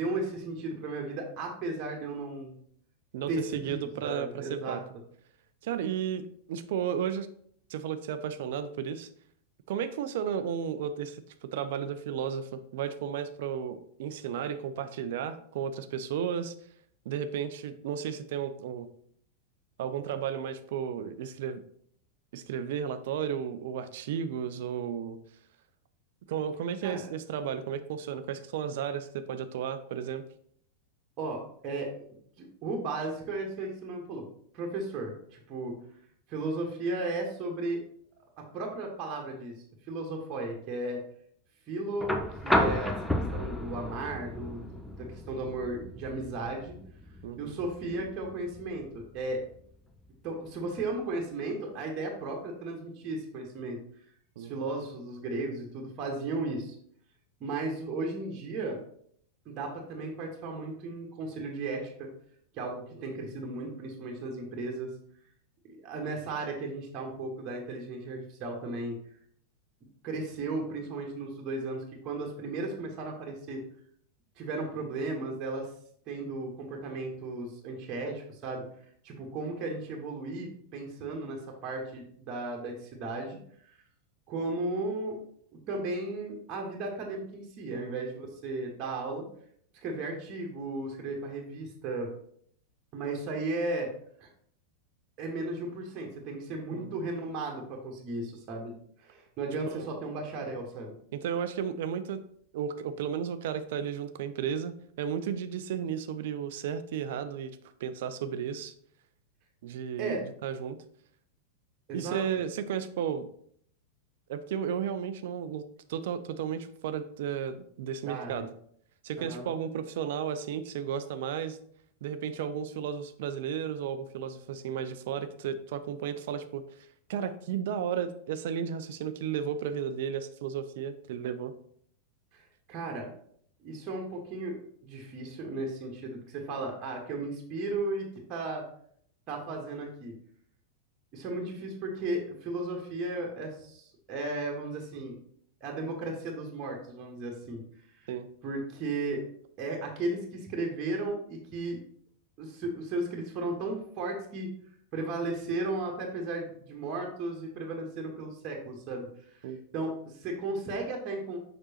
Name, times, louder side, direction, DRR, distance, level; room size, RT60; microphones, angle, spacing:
voice 1, 0.0-2.5 3.3-4.8 26.8-27.1 31.2-32.1 32.4-34.2 34.5-35.7 36.3-37.8 38.4-39.5 39.9-41.0 41.7-42.1 42.4-43.0 43.3-44.9 45.3-46.7 47.4-49.4 50.2-53.8 54.4-56.7 57.4-58.8 59.4-62.1 62.5-64.9 65.6-69.0 70.0-73.6 74.4-75.7 76.1-78.6 79.0-83.4 83.7-83.8 84.3-85.2 85.7-89.2 89.7-92.1 92.9-93.9 94.2-94.3 95.2-98.7 99.0-100.9 110.0-110.2 111.9-112.2 118.1-118.4 119.2-119.4 132.3-132.4 132.7-133.1 133.6-134.6 134.8-138.6 139.3-140.1 141.1-145.2 145.6-147.6 148.0-148.1 148.4-149.2 149.6-151.8 152.4-154.5 154.9-161.4, right 2 dB, 35° right, 1 dB, 1.3 m, -35 dB
voice 2, 3.1-4.8 5.6-7.3 7.7-9.1 9.7-16.5 17.1-18.9 19.8-21.6 22.3-25.2 26.3-30.2 47.2-47.5 54.4-54.5 87.7-88.0 96.7-97.0 99.8-99.9 101.1-102.2 102.5-108.7 109.6-110.2 110.4-110.8 111.9-113.3 114.3-118.5 119.0-121.6 122.0-126.6 127.1-131.5 148.1-148.3 159.4-159.6, right 8 dB, 55° right, 11 dB, 0.4 m, -34 dB
sound 1, 42.0-50.0 51.5-51.6, left 1 dB, 5° left, 0.7 m, -33 dB
6.5 x 5.4 x 2.9 m, 0.63 s
figure-of-eight pair, 90°, 0 cm